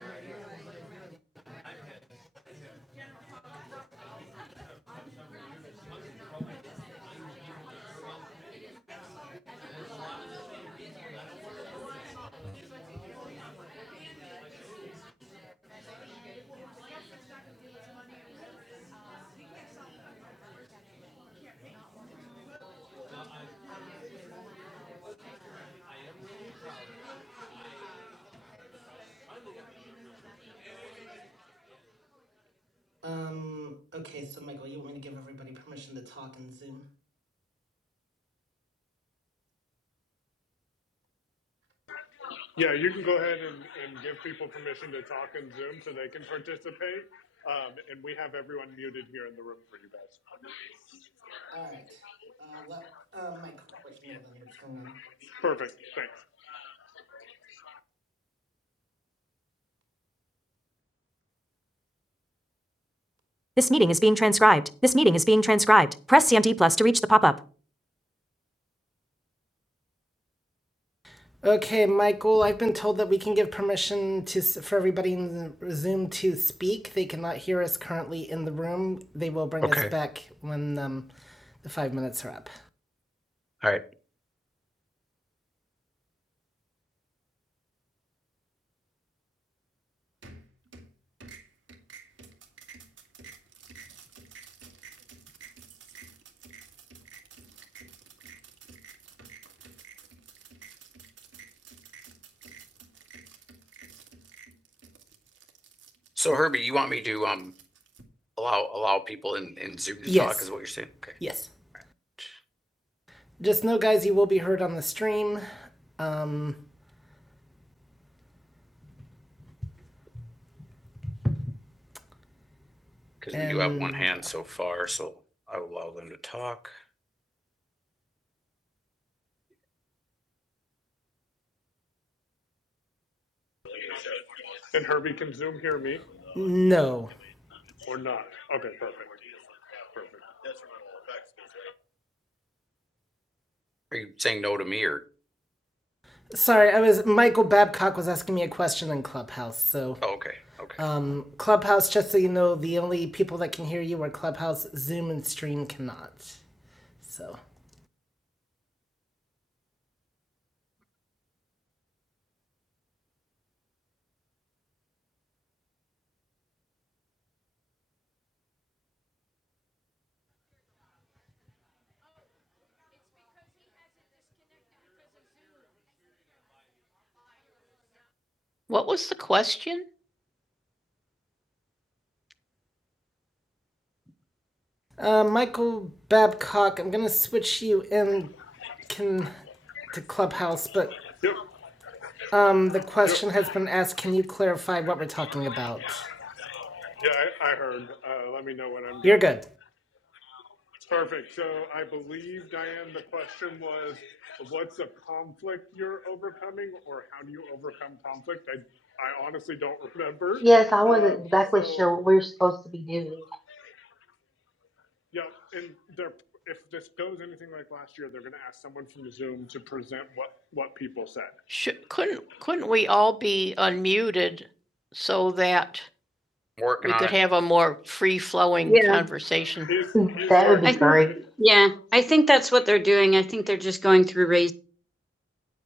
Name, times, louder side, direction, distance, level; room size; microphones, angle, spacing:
voice 1, 33.0-36.9 51.5-52.1 52.4-54.9, right 1 dB, 65° right, 3.3 m, -43 dB
voice 2, 41.9-49.6 49.9-51.6 52.2-52.7 54.0-54.2 54.5-57.8 133.6-136.5 137.5-141.7 188.1-188.2 188.5-190.0 190.5-194.1 194.8-199.2 200.2-200.5 200.8-208.6 208.9-210.4 210.9-211.2 211.5-211.8 213.2-213.9 215.1-216.1 216.5-221.3 222.3-222.4 229.4-231.1, left 5 dB, 80° left, 0.5 m, -34 dB
voice 3, 63.6-67.3 71.4-80.1 80.4-81.0 81.8-82.3 83.6-83.8 106.2-107.5 108.4-110.8 111.2-111.3 113.4-115.5 116.0-116.5 121.2-121.4 123.3-125.1 125.5-125.9 126.3-126.6 136.4-137.1 143.9-145.0 146.4-150.3 150.8-155.9 157.2-157.3 178.7-179.8 185.0-188.3 188.9-189.3 189.9-190.9 192.3-195.8 199.0-199.4 210.4-213.2 221.5-222.2 222.5-224.4 225.0-225.8 226.6-229.7 229.9-234.5, equal, ahead, 0.5 m, -23 dB
sound 1, 90.2-90.9 91.2-108.0, right 5 dB, 85° right, 2.0 m, -51 dB
9.0 x 8.4 x 4.5 m
head